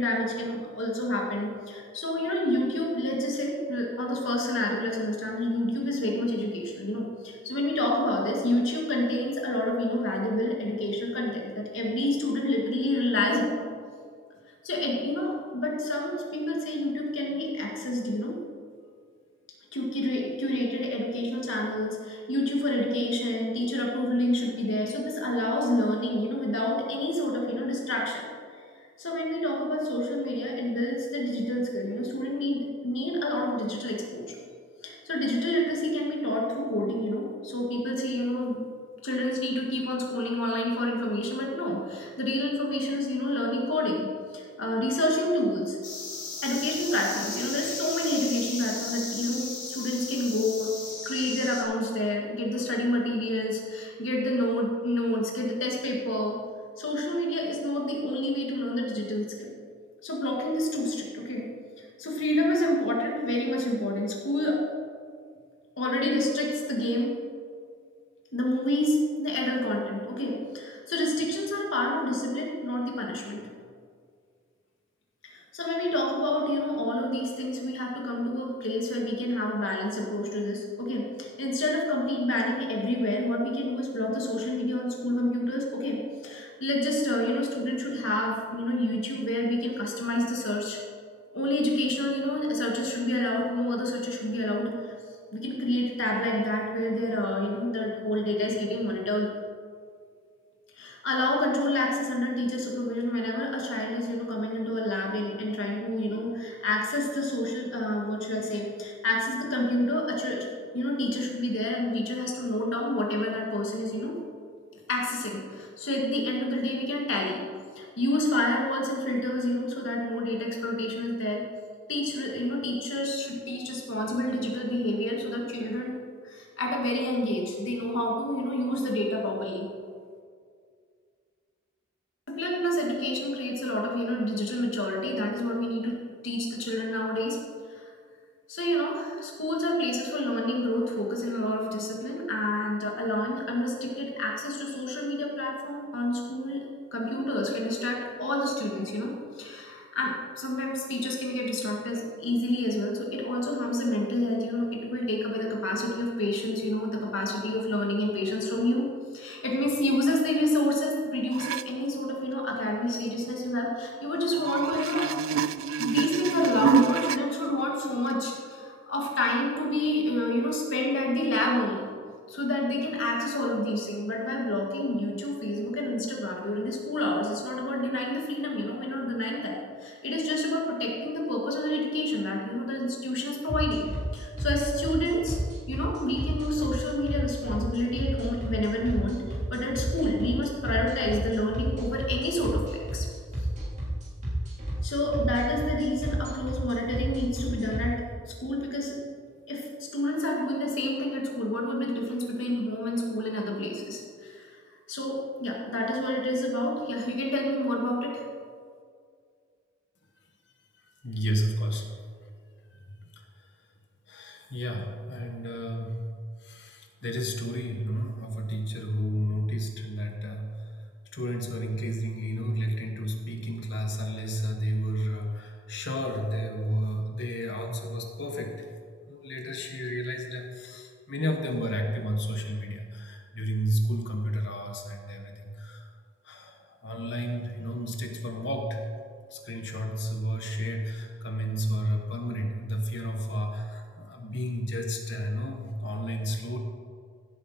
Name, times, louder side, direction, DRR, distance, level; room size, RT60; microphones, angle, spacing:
voice 1, 0.0-13.7 14.6-18.4 19.7-28.2 29.0-34.4 34.8-38.7 39.0-44.1 44.3-45.8 46.4-50.7 51.0-56.4 56.8-59.5 60.0-61.5 61.8-64.6 65.8-67.1 68.3-73.5 75.2-90.8 91.3-94.9 95.3-99.3 100.8-110.5 110.7-114.2 114.9-117.4 117.8-121.5 121.9-126.0 126.2-129.7 132.3-136.0 136.2-137.4 137.7-137.9 138.5-146.7 146.9-165.4 165.8-171.9 172.3-185.4 185.7-189.2 189.5-193.5 194.8-199.0 199.5-204.5 204.9-208.2, left 1 dB, 75° left, -1 dB, 1.9 m, -29 dB
sound 1, 45.8-51.6, left 4 dB, 40° left, 2.5 m, -36 dB
sound 2, 161.3-161.6 164.3-167.2 168.1-168.2, right 7 dB, 80° right, 0.3 m, -27 dB
sound 3, 183.5-197.8, equal, 35° right, 3.4 m, -33 dB
voice 2, 211.0-211.9 212.7-213.5 214.1-216.0 216.4-220.5 221.1-228.7 229.1-235.8 236.2-238.8 239.3-246.6, equal, 60° left, 3 dB, 1.2 m, -32 dB
16.0 x 8.1 x 4.3 m, 2.1 s
head